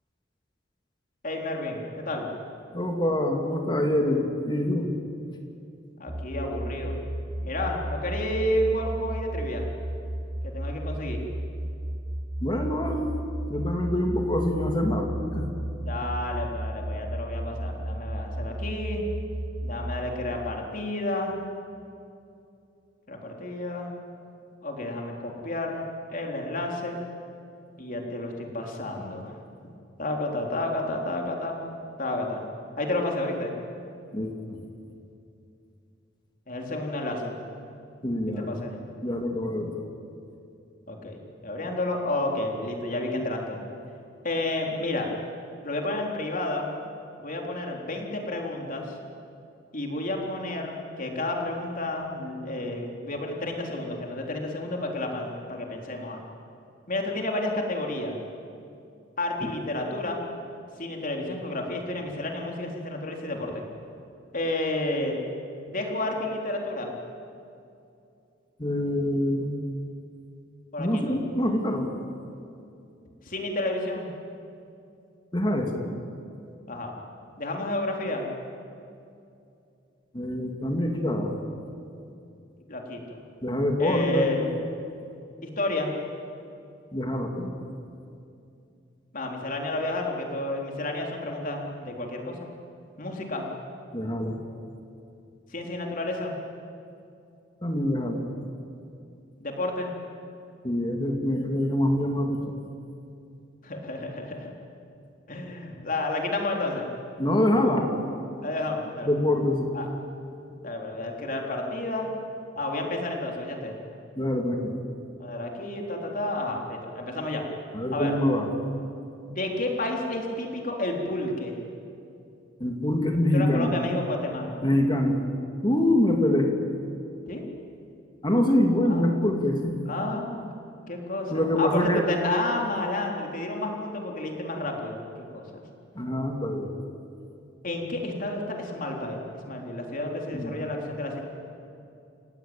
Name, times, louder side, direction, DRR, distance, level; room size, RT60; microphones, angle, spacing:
voice 1, 1.2-2.3 6.0-7.0 7.4-9.7 10.4-11.2 15.8-19.0 19.6-21.3 23.1-23.9 24.6-25.8 26.1-27.0 27.8-29.3 30.0-31.6 32.0-32.4 32.8-33.5 36.5-37.6 38.4-38.8 40.9-43.6 44.2-45.1 45.6-46.7 47.2-48.9 49.7-56.2 56.9-58.2 59.2-60.2 60.8-63.6 64.3-65.2 65.7-66.9 70.7-71.2 73.3-74.1 76.7-76.9 77.4-78.3 82.7-83.2 83.8-84.6 85.6-85.9 89.1-92.3 93.0-93.5 95.5-96.3 99.4-99.9 103.6-104.5 105.3-106.9 108.4-109.1 109.7-109.9 110.6-112.1 112.6-113.8 115.2-117.5 117.9-118.2 119.2-121.6 123.3-124.6 127.3-127.4 128.9-129.1 129.9-130.4 130.9-135.1 135.3-135.6 137.6-139.2 139.4-141.2, left 2 dB, 45° left, 1 dB, 3.9 m, -31 dB
voice 2, 2.7-4.9 12.4-13.1 13.5-15.5 34.1-34.6 38.0-38.5 39.0-39.8 68.6-69.6 70.8-71.9 75.3-75.8 80.1-81.3 83.4-84.3 86.9-87.6 93.9-94.4 97.6-98.2 100.6-102.4 107.2-107.9 109.1-109.7 114.2-114.8 117.7-118.5 122.6-123.7 124.6-125.2 125.6-126.5 128.2-129.7 131.3-132.1 136.0-136.7 140.3-140.6, left 1 dB, 25° left, 3 dB, 2.4 m, -25 dB
sound 1, 6.1-20.1, right 1 dB, 20° right, 1.8 m, -33 dB
29.5 x 17.5 x 9.0 m, 2.6 s
head